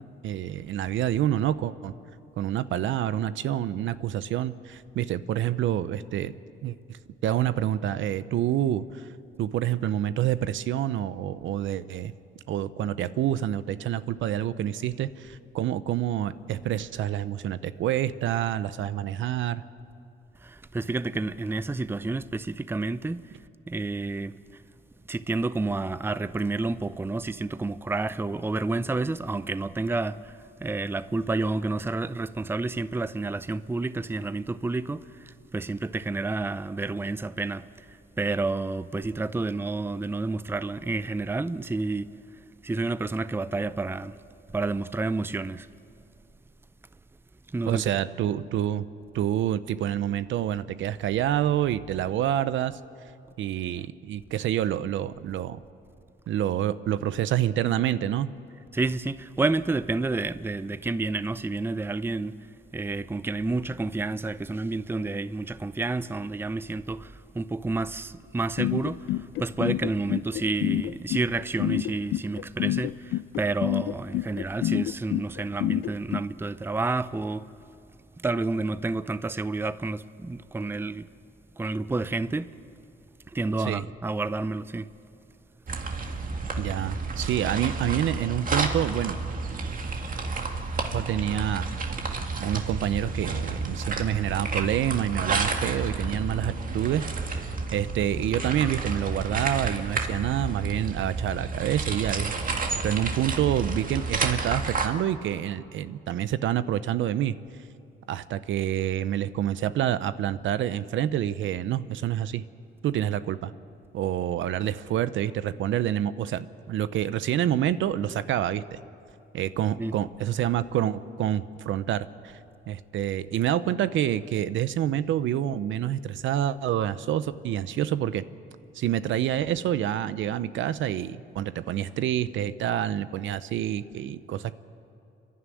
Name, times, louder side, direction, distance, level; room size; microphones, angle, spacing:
voice 1, 0.2-1.9 2.4-6.3 6.6-9.1 9.4-12.1 12.5-19.6 47.7-48.9 49.1-52.8 53.4-55.6 56.3-58.3 83.7-83.8 86.6-89.2 90.9-91.7 92.4-97.1 97.3-102.3 102.8-107.4 108.1-112.4 112.8-113.5 113.9-118.8 119.3-122.4 122.7-128.2 128.7-134.5, right 11 dB, 75° right, 0.7 m, -27 dB
voice 2, 20.4-23.2 23.7-24.4 25.1-42.1 42.6-44.2 44.5-45.7 47.5-47.8 58.7-62.4 62.7-77.5 78.2-81.1 81.6-82.5 83.3-84.9 102.7-102.8 119.8-119.9, right 3 dB, 10° right, 0.5 m, -30 dB
sound 1, 68.6-76.2, left 14 dB, 85° left, 0.5 m, -27 dB
sound 2, 85.7-104.9, right 4 dB, 45° right, 2.0 m, -30 dB
29.0 x 11.5 x 9.8 m
cardioid pair, 90°, 20 cm